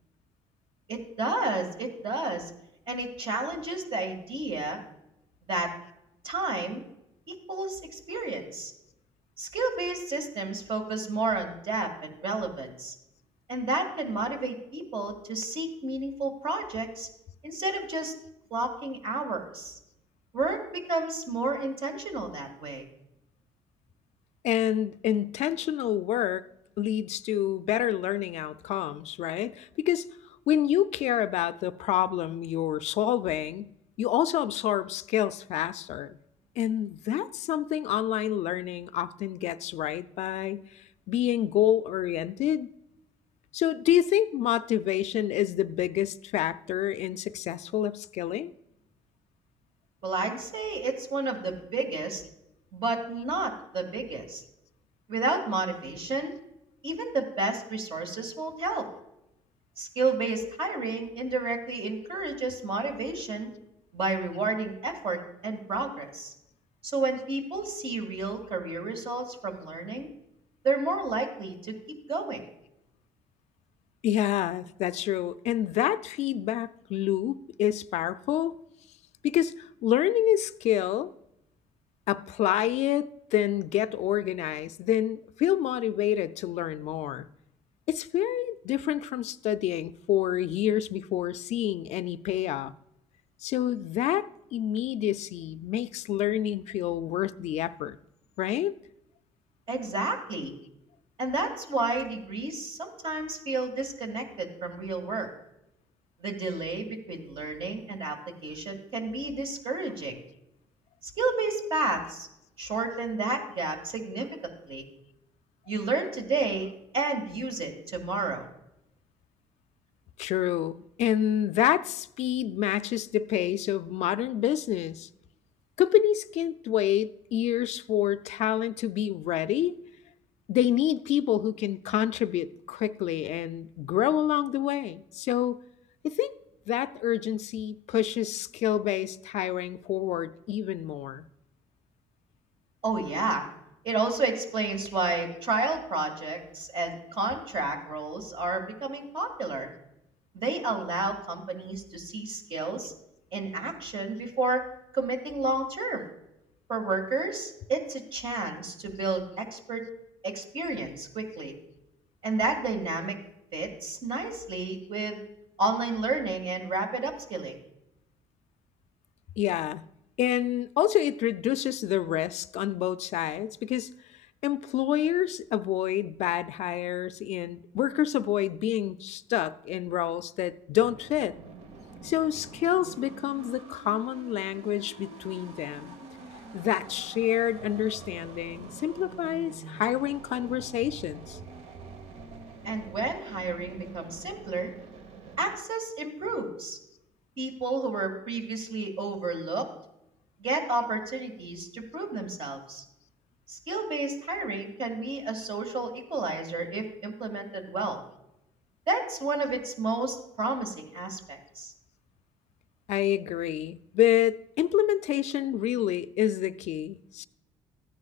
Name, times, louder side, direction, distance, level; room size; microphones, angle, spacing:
voice 1, 0.9-2.5 2.9-4.8 5.5-5.7 6.2-6.8 7.3-8.7 9.4-12.9 13.5-17.1 17.4-18.1 18.5-19.8 20.3-22.9 50.0-52.2 52.7-54.4 55.1-56.3 56.8-58.9 59.8-63.5 63.9-66.3 66.8-70.1 70.6-71.7 72.1-72.4 99.7-100.5 101.2-105.3 106.2-108.2 108.4-110.2 111.0-112.3 112.6-114.8 115.7-118.5 142.8-143.5 143.8-149.7 150.3-152.9 153.3-154.7 154.9-156.1 156.7-159.8 160.2-161.5 162.2-163.2 163.5-165.2 165.6-167.6 192.6-194.7 195.4-196.8 197.4-199.7 200.4-202.8 203.5-208.0 208.9-211.7, right 3 dB, 50° right, 2.1 m, -31 dB
voice 2, 24.4-26.5 26.8-30.1 30.5-33.7 34.0-36.2 36.6-42.7 43.5-48.5 74.0-78.5 79.2-81.1 82.1-87.3 87.9-92.7 93.4-98.0 98.4-98.7 120.2-125.1 125.8-129.7 130.5-135.6 136.0-136.4 136.7-141.3 169.4-169.8 170.2-173.9 174.4-181.3 182.0-186.0 186.5-191.4 212.9-217.3, left 12 dB, 70° left, 0.4 m, -28 dB
sound 1, 180.8-195.6, right 4 dB, 65° right, 1.1 m, -46 dB
14.5 x 9.6 x 2.4 m
cardioid pair, 110°, 12 cm